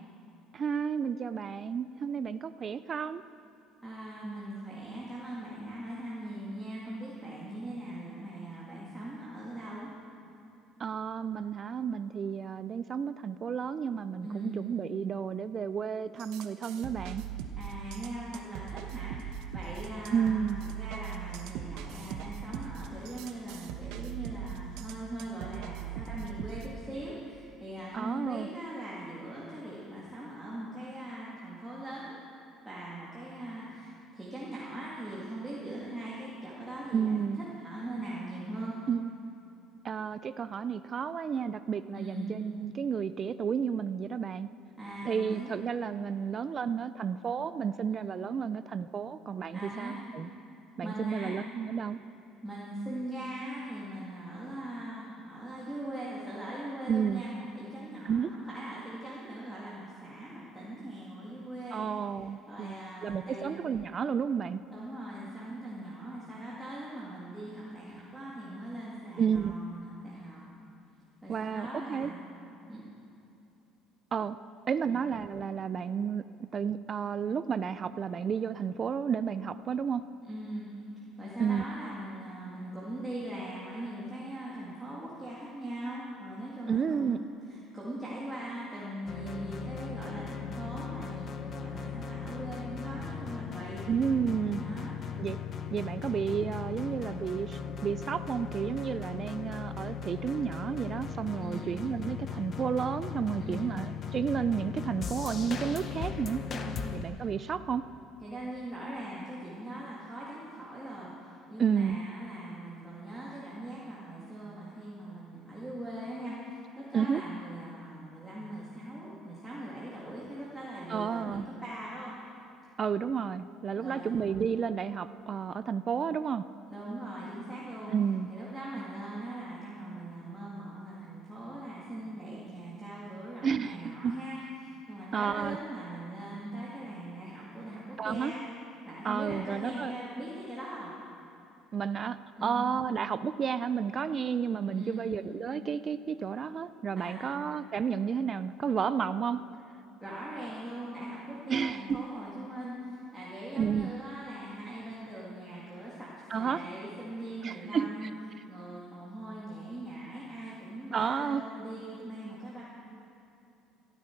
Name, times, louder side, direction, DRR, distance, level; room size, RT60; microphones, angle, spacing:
voice 1, 0.5-3.2 10.8-17.2 20.1-20.6 27.9-28.5 36.9-37.4 38.9-39.1 39.8-44.5 45.0-50.3 50.8-52.0 56.9-57.2 58.1-58.3 61.7-62.7 63.0-64.6 69.2-69.5 71.3-72.1 74.1-74.4 74.7-76.2 76.5-80.0 81.4-81.6 86.7-87.2 93.9-94.6 95.2-95.4 95.7-106.4 106.9-107.9 111.6-112.0 116.9-117.2 120.9-121.5 122.8-126.5 127.9-128.3 133.4-134.1 135.1-135.6 138.0-138.3 139.0-139.9 141.7-149.4 151.5-152.0 153.6-153.9 156.3-156.6 157.4-157.9 160.9-161.4, right 7 dB, 25° right, 13 dB, 0.3 m, -31 dB
voice 2, 3.8-9.9 14.2-14.6 17.6-32.2 32.6-37.3 37.6-38.8 41.9-42.3 44.8-45.5 47.9-48.2 49.5-50.0 50.8-51.4 52.4-61.9 62.5-63.5 64.7-70.4 71.2-72.2 72.7-72.8 74.8-75.0 80.2-80.7 81.2-93.8 94.4-94.9 101.4-101.8 103.4-103.7 106.5-106.8 108.2-122.2 123.7-124.1 126.7-127.9 128.3-138.5 138.8-140.9 142.4-142.6 144.7-145.0 146.9-147.4 150.0-158.1 158.5-162.6, right 1 dB, 5° right, -7 dB, 2.0 m, -41 dB
sound 1, 16.2-26.7, right 9 dB, 75° right, 1.0 m, -40 dB
sound 2, 89.1-107.0, left 6 dB, 30° left, 0.8 m, -38 dB
23.0 x 13.0 x 4.5 m, 2.8 s
cardioid pair, 175°, 0 cm